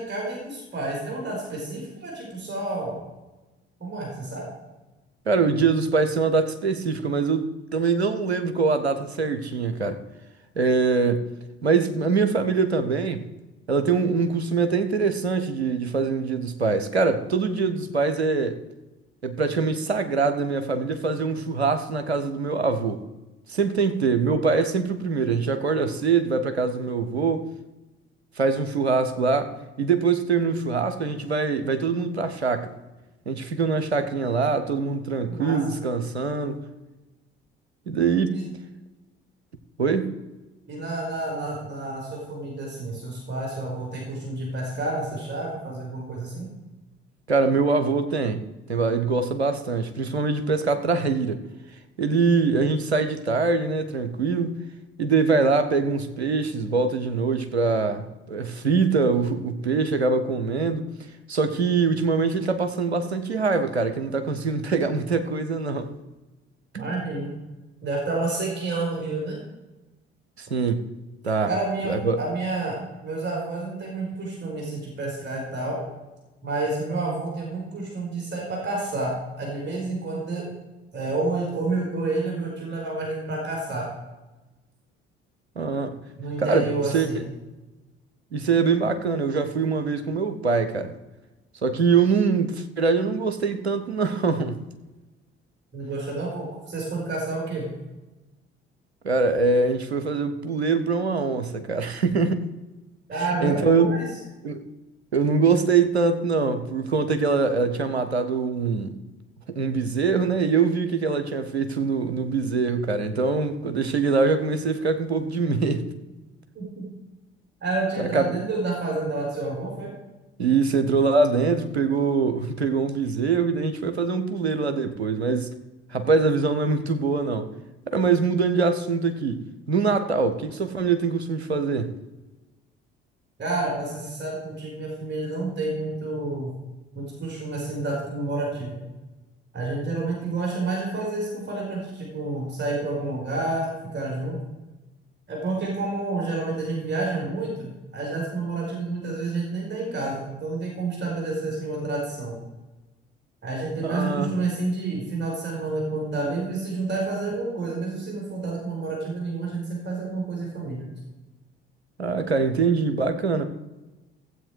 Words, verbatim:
carta aí com os pais. Tem uma data específica ou é tipo só. Como é, você sabe? Cara, o Dia dos Pais tem uma data específica, mas eu também não lembro qual a data certinha, cara. É, mas a minha família também, ela tem um, um costume até interessante de, de fazer no Dia dos Pais. Cara, todo Dia dos Pais é, é praticamente sagrado na minha família fazer um churrasco na casa do meu avô. Sempre tem que ter. Meu pai é sempre o primeiro. A gente acorda cedo, vai pra casa do meu avô, faz um churrasco lá, e depois que termina o churrasco, a gente vai, vai todo mundo pra chácara. A gente fica numa chacrinha lá, todo mundo tranquilo, Nossa. descansando. E daí. Oi? E na, na, na, na sua família, assim, seus pais, seu avô tem costume de pescar nessa chácara, fazer alguma coisa assim? Cara, meu avô tem, tem, ba- ele gosta bastante, principalmente de pescar traíra. Ele, a gente sai de tarde, né, tranquilo, e daí vai lá, pega uns peixes, volta de noite pra, é, frita o, o peixe, acaba comendo. Só que ultimamente ele tá passando bastante raiva, cara, que não tá conseguindo pegar muita coisa, não. Imagina. Deve estar uma sequinha lá no Rio, né? Sim, tá. Cara, a minha, Agora, a minha, meus avós não têm muito costume assim, de pescar e tal, mas meu avô tem muito costume de sair para caçar. Aí de vez em quando, é, ou, ele- ou, meu, ou ele ou meu tio levava a gente para caçar, ah, no cara, interior assim. você, isso aí é bem bacana. Eu já fui uma vez com meu pai, cara. Só que eu não, na verdade, eu não gostei tanto, não. Não gostou não? Vocês foram caçar o quê? Cara, é, a gente foi fazer o puleiro pra uma onça, cara. Caramba, Então como é eu, isso? eu, eu não gostei tanto, não, por conta que ela, ela tinha matado um, um bezerro, né? E eu vi o que, que ela tinha feito no, no bezerro, cara. Então, quando eu cheguei lá, eu já comecei a ficar com um pouco de medo. Ah, ela tinha entrado Acab- dentro da fazenda lá do seu avô, foi? E você entrou lá dentro, pegou, pegou um bezerro e daí a gente foi fazer um puleiro lá depois. Mas, rapaz, a visão não é muito boa, não. Cara, mas mudando de assunto aqui. No Natal, o que que sua família tem costume de fazer? Cara, pra ser sincero contigo, minha família não tem muito, muitos costumes assim, de data comemorativa. A gente geralmente gosta mais de fazer isso que eu falei pra ti, tipo, sair para algum lugar, ficar junto. É porque como geralmente a gente viaja muito, as datas comemorativas muitas vezes a gente nem tá em casa. Então não tem como estabelecer assim uma tradição. Aí a gente tem mais o costume Ah, assim de final de semana, quando tá livre, se juntar e fazer alguma coisa. Mesmo se não for data comemorativa nenhuma, a gente sempre faz alguma coisa em família. ah, cara, entendi, bacana.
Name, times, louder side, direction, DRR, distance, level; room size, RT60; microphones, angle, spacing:
voice 1, 0.0-3.0 3.8-4.4 35.3-35.6 38.3-38.4 40.7-46.5 66.8-67.3 67.8-69.4 71.5-72.8 73.0-75.8 76.4-79.1 79.4-80.5 80.9-83.9 86.2-87.2 95.7-97.7 103.1-104.0 116.5-116.8 117.6-119.9 133.4-136.5 137.0-138.8 139.5-144.4 145.3-152.3 153.4-160.9, right 2 dB, 35° right, -2 dB, 4.2 m, -29 dB
voice 2, 5.3-10.0 10.6-11.3 11.6-13.2 13.7-18.6 19.2-23.0 23.5-27.5 28.4-32.7 33.3-36.6 37.9-38.4 39.8-40.1 47.3-48.4 48.7-51.4 52.0-54.5 55.0-60.9 61.3-65.9 66.7-66.9 70.4-70.9 71.2-71.5 71.8-72.2 85.6-86.0 86.4-87.2 88.3-90.9 91.6-94.6 99.0-102.4 103.4-103.9 104.4-104.7 105.1-108.9 109.5-115.9 118.0-118.4 120.4-125.6 125.9-127.5 127.9-129.4 129.7-131.9 153.8-154.3 162.0-163.5, right 4 dB, 85° right, 9 dB, 0.8 m, -23 dB
15.5 x 7.9 x 4.7 m, 1.1 s
figure-of-eight pair, 50°, 32 cm